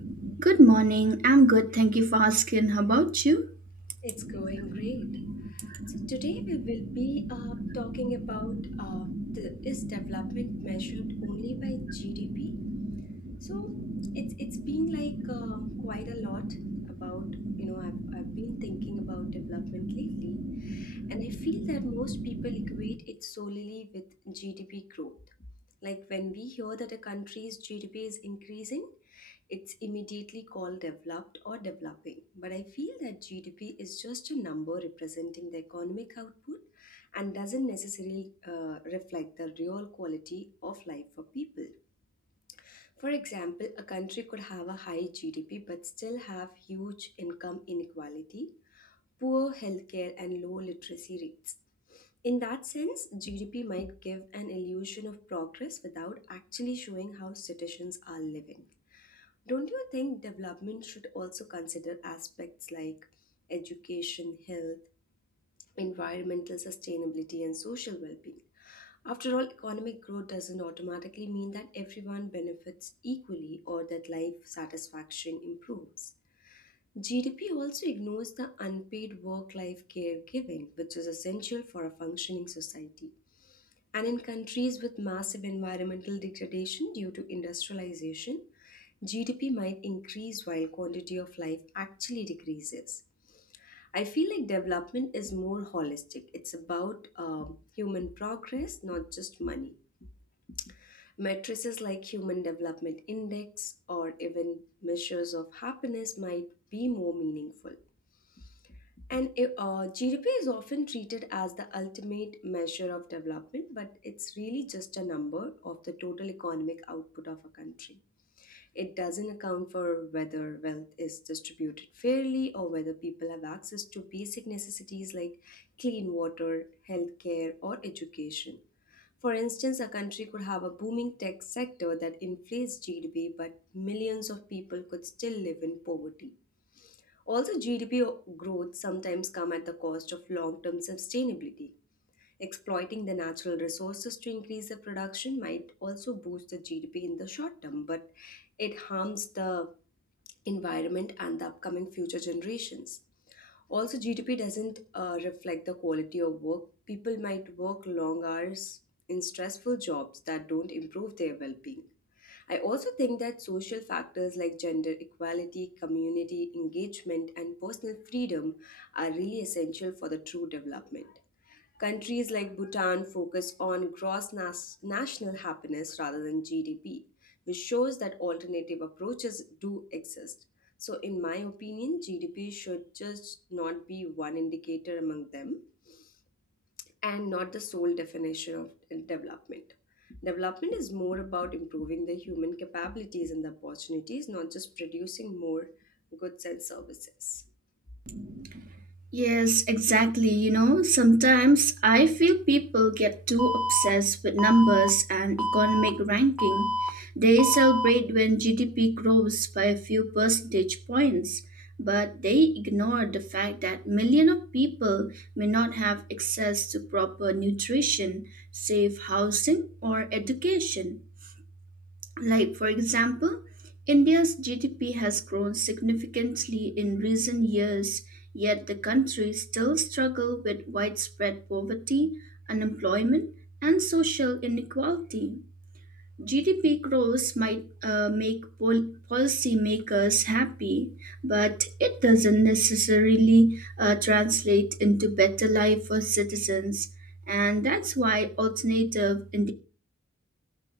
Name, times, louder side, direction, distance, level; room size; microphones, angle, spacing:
voice 1, 0.0-3.4 4.2-22.9 198.1-198.5 199.1-221.0 222.2-223.4 223.9-228.0 228.3-232.1 232.5-233.3 233.6-235.4 236.2-246.9 247.3-249.5, right 2 dB, 40° right, 1.6 m, -26 dB
voice 2, 4.0-5.1 5.4-12.5 13.4-13.7 14.1-16.5 16.9-17.3 17.6-25.2 25.8-41.0 41.3-41.7 42.6-48.5 48.7-48.9 49.2-51.3 51.9-58.6 58.9-63.0 63.5-64.8 65.8-68.3 68.6-76.1 76.4-76.6 76.9-83.1 83.9-93.0 93.3-99.7 100.6-106.5 106.7-107.8 109.1-118.0 118.4-128.6 128.9-136.3 136.8-136.9 137.3-141.7 142.4-149.7 150.4-153.0 153.3-156.6 156.9-158.8 159.1-161.8 162.2-171.1 171.5-177.0 177.5-180.3 180.8-185.6 185.9-186.0 187.0-189.6 190.2-195.7 196.2-197.4, left 1 dB, 45° left, 1.4 m, -36 dB
Alarm, 203.4-203.9 204.4-204.9 205.4-205.9 206.4-206.9 207.4-207.9, equal, 5° right, 2.0 m, -28 dB
18.0 x 6.1 x 7.1 m
head